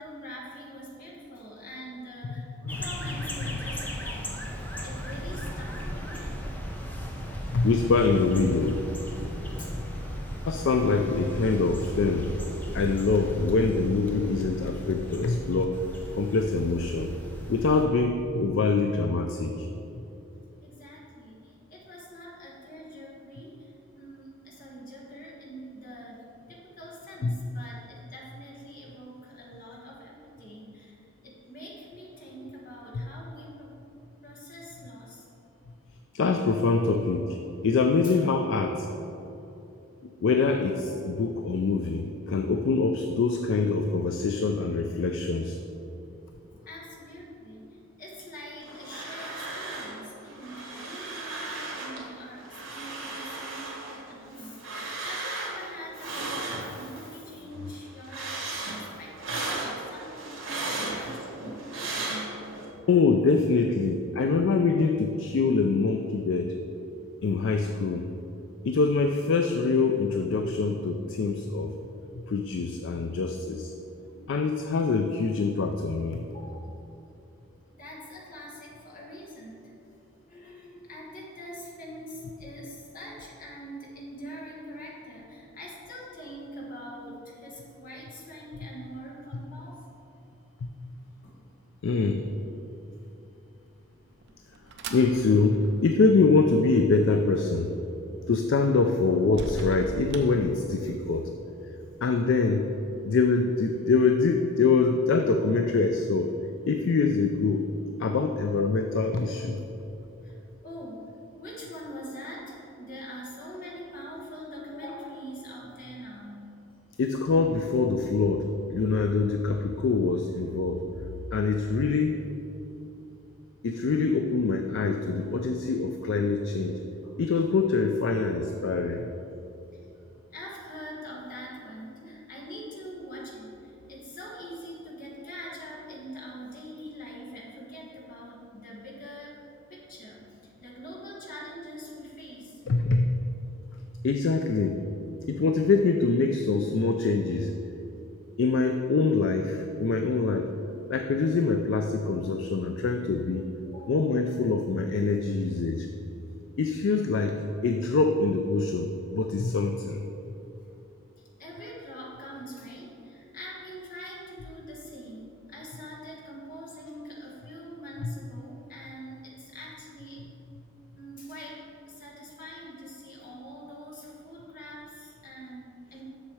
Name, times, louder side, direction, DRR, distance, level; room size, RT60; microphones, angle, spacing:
voice 1, 0.0-4.4 4.8-6.4 9.6-9.7 10.0-10.1 20.6-33.7 34.2-35.3 38.0-38.2 46.1-46.2 46.5-58.3 58.7-62.1 67.2-67.4 74.0-74.1 76.3-77.0 77.7-79.7 80.3-89.8 91.2-91.4 101.8-102.3 110.2-110.4 110.6-116.4 121.4-121.6 127.0-127.5 130.3-139.4 139.7-142.6 153.7-154.0 161.4-170.2 170.9-176.0, equal, 45° left, -4 dB, 1.7 m, -44 dB
sound 1, 2.7-17.9, equal, 10° left, 0.7 m, -36 dB
voice 2, 7.5-9.0 10.5-12.4 12.7-15.8 16.1-17.1 17.5-19.7 27.2-27.4 32.9-33.1 36.1-37.4 37.6-38.9 40.2-45.6 60.6-61.1 62.9-66.6 67.2-68.1 68.6-71.8 72.1-73.7 74.2-76.2 89.3-89.4 90.6-90.7 91.8-92.3 94.9-97.7 98.3-101.3 102.0-102.7 103.0-106.3 106.7-107.7 108.0-109.6 117.0-120.8 121.3-122.2 123.6-126.8 127.2-129.1 142.7-143.1 144.0-144.8 145.3-147.5 148.4-150.5 150.9-153.5 153.9-155.9 156.6-160.0 168.0-168.1, left 4 dB, 60° left, 5 dB, 0.4 m, -25 dB
sound 2, 48.6-50.0 50.2-52.0 52.4-57.1 57.5-62.6, right 2 dB, 75° right, 2.0 m, -36 dB
sound 3, 93.8-101.1, right 2 dB, 55° right, 0.6 m, -43 dB
7.3 x 6.4 x 4.8 m, 2.9 s
head